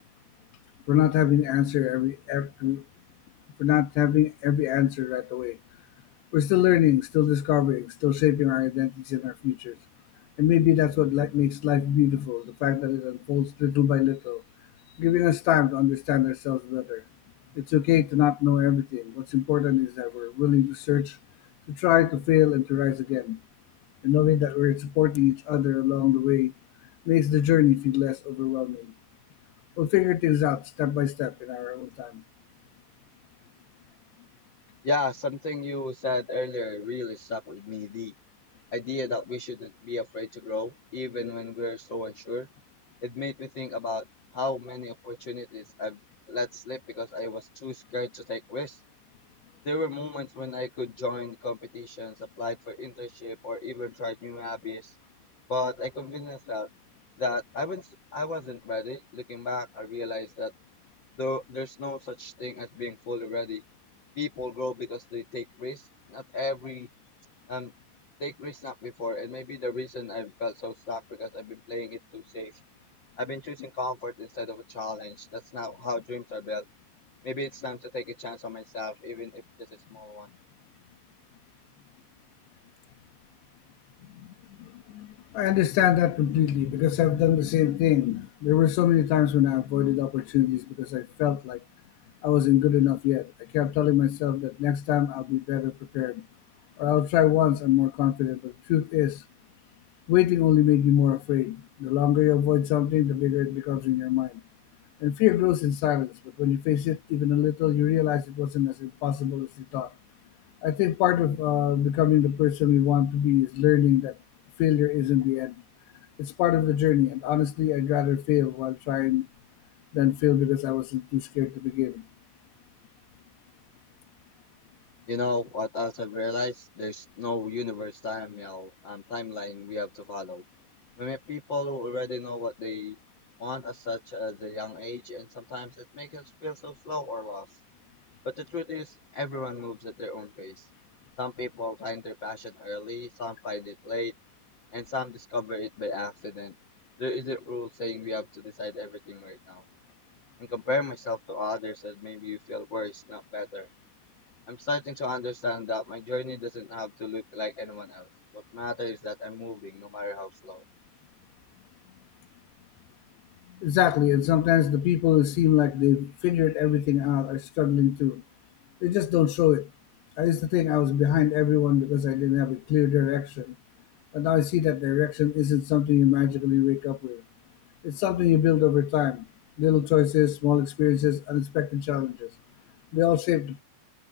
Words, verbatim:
for not having answer every, every for not having every answer right away. We're still learning, still discovering, still shaping our identities and our futures. And maybe that's what like makes life beautiful, the fact that it unfolds little by little, giving us time to understand ourselves better. It's okay to not know everything. What's important is that we're willing to search, to try, to fail, and to rise again. And knowing that we're supporting each other along the way makes the journey feel less overwhelming. We'll figure things out step by step in our own time. Yeah, something you said earlier really stuck with me. The idea that we shouldn't be afraid to grow, even when we're so unsure. It made me think about how many opportunities I've let slip because I was too scared to take risks. There were moments when I could join competitions, applied for internship, or even tried new hobbies, but I convinced myself that I was I wasn't ready. Looking back, I realized that though there's no such thing as being fully ready. People grow because they take risks. Not every um take risks not before, and maybe the reason I've felt so stuck because I've been playing it too safe. I've been choosing comfort instead of a challenge. That's not how dreams are built. Maybe it's time to take a chance on myself, even if just a small one. I understand that completely because I've done the same thing. There were so many times when I avoided opportunities because I felt like I wasn't good enough yet. I kept telling myself that next time I'll be better prepared, or I'll try once I'm more confident. But the truth is, waiting only made you more afraid. The longer you avoid something, the bigger it becomes in your mind. And fear grows in silence, but when you face it even a little, you realize it wasn't as impossible as you thought. I think part of uh, becoming the person we want to be is learning that failure isn't the end. It's part of the journey, and honestly, I'd rather fail while trying than fail because I wasn't too scared to begin. You know what else I've realized? There's no universe time, you know, um, timeline we have to follow. We meet people who already know what they want at such as a young age, and sometimes it makes us feel so slow or lost. But the truth is, everyone moves at their own pace. Some people find their passion early, some find it late, and some discover it by accident. There isn't rule saying we have to decide everything right now. And compare myself to others that maybe you feel worse, not better. I'm starting to understand that my journey doesn't have to look like anyone else. What matters is that I'm moving, no matter how slow. Exactly, and sometimes the people who seem like they've figured everything out are struggling too. They just don't show it. I used to think I was behind everyone because I didn't have a clear direction, but now I see that direction isn't something you magically wake up with. It's something you build over time. Little choices, small experiences, unexpected challenges. They all shape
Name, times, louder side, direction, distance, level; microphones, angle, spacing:
voice 1, 0.9-2.8 3.6-5.6 6.3-9.8 10.4-14.4 15.0-17.0 17.6-21.2 21.7-23.4 24.0-26.5 27.1-28.9 29.8-32.2 84.6-84.7 84.9-85.1 85.3-91.6 92.2-96.2 96.8-99.2 100.1-104.4 105.0-106.1 106.4-109.9 110.6-114.2 114.6-115.6 116.2-119.3 119.9-122.0 163.6-168.2 168.8-169.7 170.2-173.6 174.1-177.2 177.8-179.3 179.6-182.3 182.9-183.6, left 12 dB, 80° left, 3.4 m, -23 dB
voice 2, 34.8-38.1 38.7-42.5 43.0-44.0 44.3-46.0 46.3-48.8 49.6-54.9 55.5-56.7 57.2-60.5 61.2-63.6 64.1-66.9 67.5-67.7 68.2-72.5 73.2-76.6 77.2-79.4 79.9-80.3 125.1-130.4 131.0-132.9 133.4-137.5 138.2-140.7 141.2-144.1 144.7-146.5 147.0-149.6 150.4-153.7 154.5-158.1 158.3-160.6, left 3 dB, 50° left, 1.4 m, -34 dB
omnidirectional pair, 4.8 m